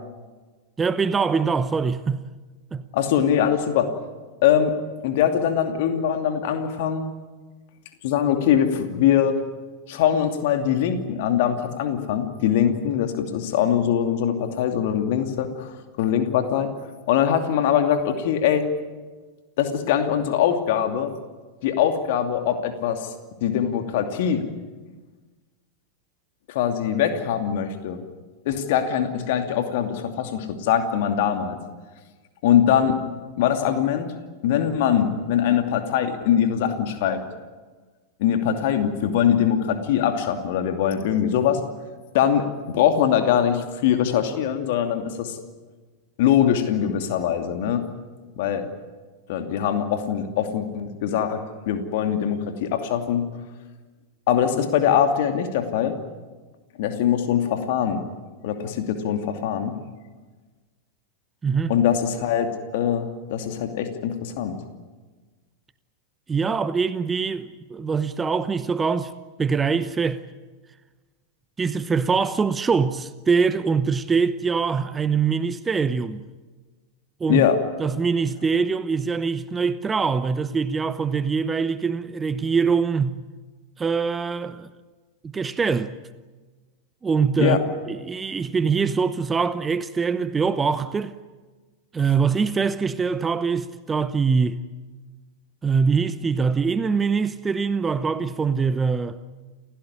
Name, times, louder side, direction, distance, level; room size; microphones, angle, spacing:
voice 1, 0.8-2.3 2.7-2.8 61.4-61.7 66.3-69.1 69.4-70.2 71.6-76.3 77.2-77.5 77.8-83.2 83.8-84.7 85.3-85.9 87.0-87.6 87.9-91.2 91.9-94.6 95.6-99.2, right 5 dB, 15° right, 0.9 m, -23 dB
voice 2, 2.9-3.9 4.4-4.7 5.0-7.1 8.0-9.4 9.9-16.7 17.1-18.6 19.6-21.1 21.6-23.1 23.4-24.4 26.5-28.0 28.5-31.6 32.4-33.0 33.4-34.1 34.4-37.2 38.2-41.6 42.1-42.5 42.7-45.4 46.2-47.8 48.4-48.7 49.3-53.2 54.3-55.9 56.8-58.0 58.4-59.8 61.7-64.6 77.3-77.6 87.4-87.6, left 9 dB, 50° left, 2.6 m, -22 dB
29.0 x 16.5 x 9.8 m
figure-of-eight pair, 90°, 0 cm